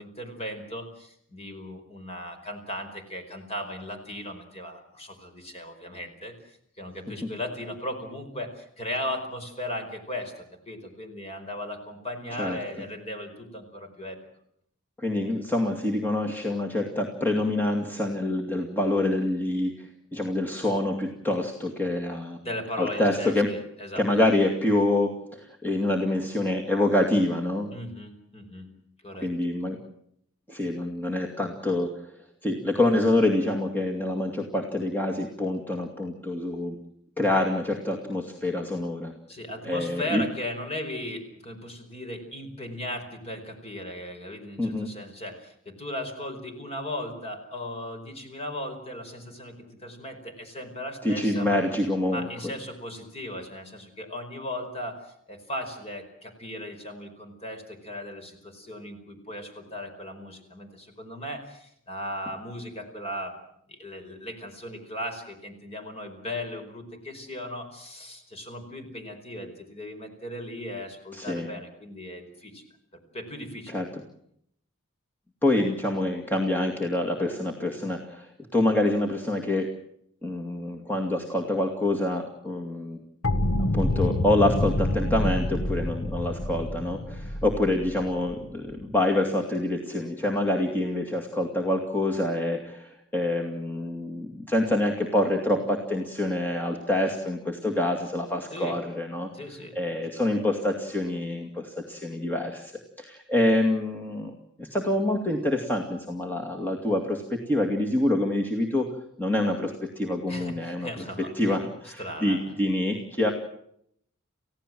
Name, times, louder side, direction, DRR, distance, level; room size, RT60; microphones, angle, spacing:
voice 1, 0.0-6.3 6.8-10.3 10.6-14.2 22.4-24.2 27.7-28.7 29.0-29.3 39.3-51.6 52.1-63.4 63.7-72.6 73.1-73.8 98.5-98.8 99.3-100.0 110.3-111.3 111.8-112.4, left 1 dB, 30° left, 6 dB, 5.0 m, -37 dB
voice 2, 15.0-22.4 22.8-23.5 24.0-27.7 29.2-29.8 30.5-31.9 32.4-36.8 37.2-39.1 39.6-40.2 44.6-44.9 51.0-52.3 71.1-71.5 73.7-73.9 75.4-79.7 80.2-83.0 83.6-99.3 99.7-102.7 103.0-108.9 109.2-111.0 111.3-113.3, left 1 dB, 10° left, 0 dB, 2.3 m, -26 dB
sound 1, 83.2-88.9, left 1 dB, 65° left, 1.4 m, -28 dB
30.0 x 16.5 x 7.7 m, 0.71 s
head